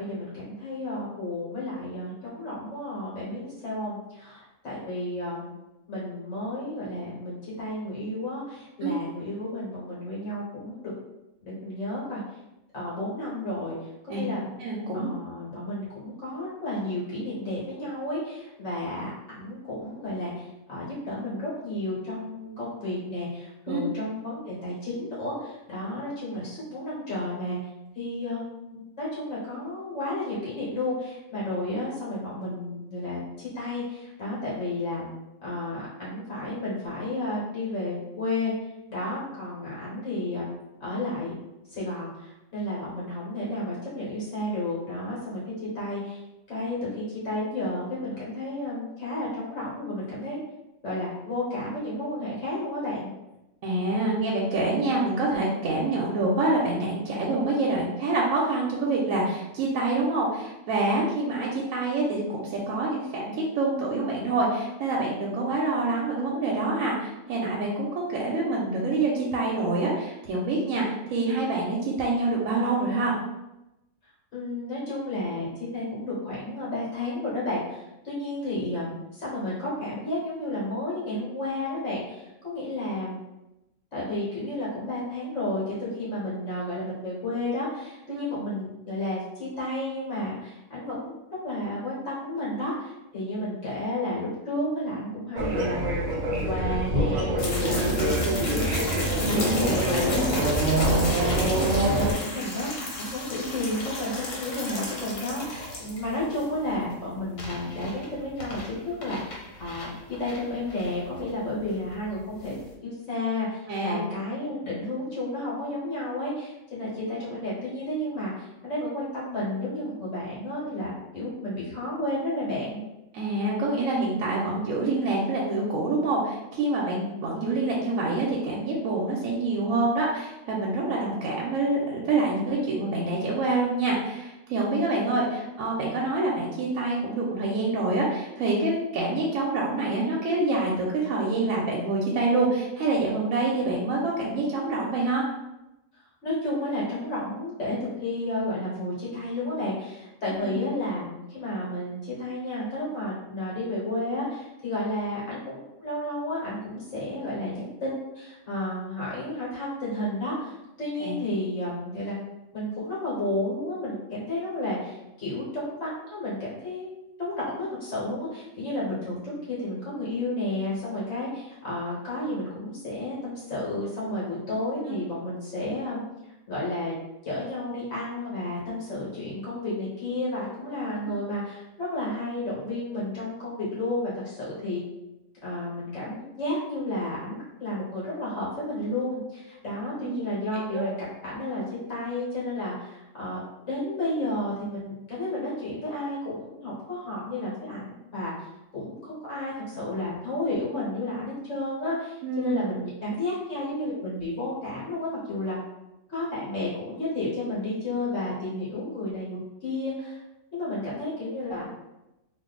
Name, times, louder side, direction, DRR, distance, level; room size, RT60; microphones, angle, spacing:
voice 1, 0.0-5.5 5.9-10.9 11.4-12.2 12.7-13.8 14.0-14.5 14.9-27.6 27.9-35.1 35.4-38.5 38.9-40.5 40.8-41.3 41.7-45.4 45.7-46.2 46.5-50.4 50.8-53.1 74.3-83.2 83.9-91.1 91.4-95.8 96.3-100.4 100.8-101.1 101.4-109.9 110.2-112.6 112.8-122.8 146.2-162.1 162.5-166.9 167.2-176.0 176.5-176.9 177.2-184.8 185.4-193.4 193.6-198.3 198.7-205.6 206.1-210.2 210.5-211.7, left 1 dB, 65° left, -7 dB, 1.3 m, -32 dB
voice 2, 14.6-15.1 23.7-23.9 53.6-73.2 88.1-88.3 99.2-99.4 99.7-99.8 113.7-114.0 123.1-145.2 150.4-150.6 161.0-161.1 174.9-175.0 190.0-190.1 190.7-190.9 202.2-202.6, right 2 dB, 90° right, -3 dB, 1.0 m, -26 dB
sound 1, 95.4-102.1, right 1 dB, 75° right, 0.4 m, -25 dB
sound 2, 97.4-112.7, left 2 dB, 85° left, 1.2 m, -35 dB
2.6 x 2.3 x 3.7 m, 0.93 s
omnidirectional pair, 1.4 m